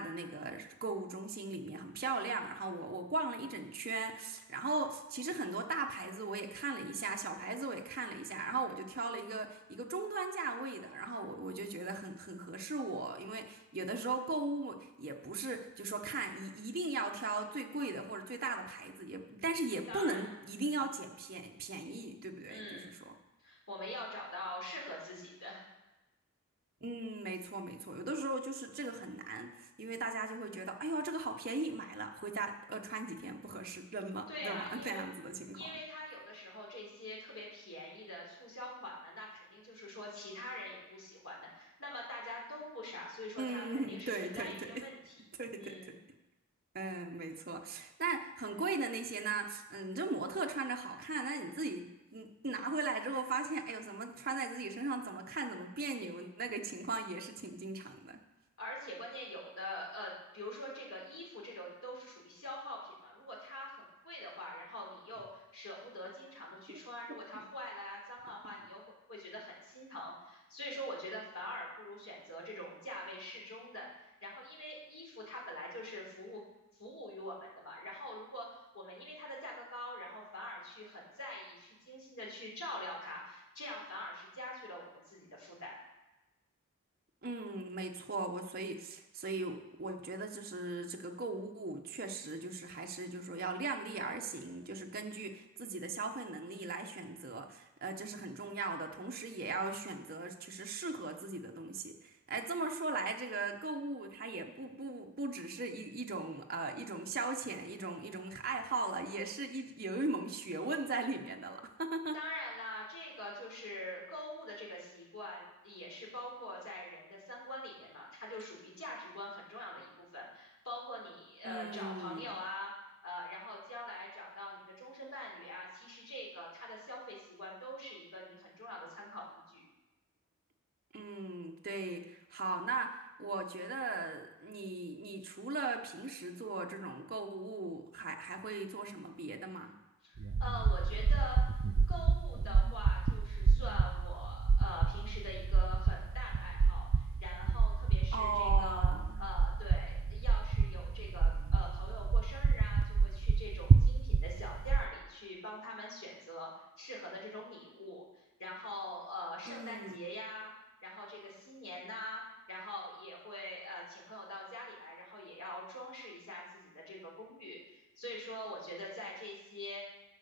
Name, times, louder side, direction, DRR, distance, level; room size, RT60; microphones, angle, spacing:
voice 1, 0.0-23.1 26.8-35.7 43.4-44.8 45.4-46.0 46.7-58.2 66.7-66.8 67.1-67.4 87.2-112.2 121.4-122.3 130.9-139.7 148.1-149.2 159.5-160.0, right 3 dB, 45° right, 3 dB, 1.0 m, -38 dB
voice 2, 19.9-20.2 20.6-20.8 22.5-22.9 23.4-25.6 34.3-35.0 35.5-45.1 45.6-45.9 58.6-68.8 69.1-76.4 76.8-78.5 78.7-85.8 112.1-122.7 123.0-129.7 140.0-141.5 141.9-148.9 149.2-156.5 156.8-160.5 160.8-162.2 162.5-169.8, left 1 dB, 75° left, -3 dB, 3.7 m, -45 dB
sound 1, 140.2-154.9, right 5 dB, 70° right, 0.4 m, -29 dB
10.5 x 5.7 x 6.8 m, 1.0 s
head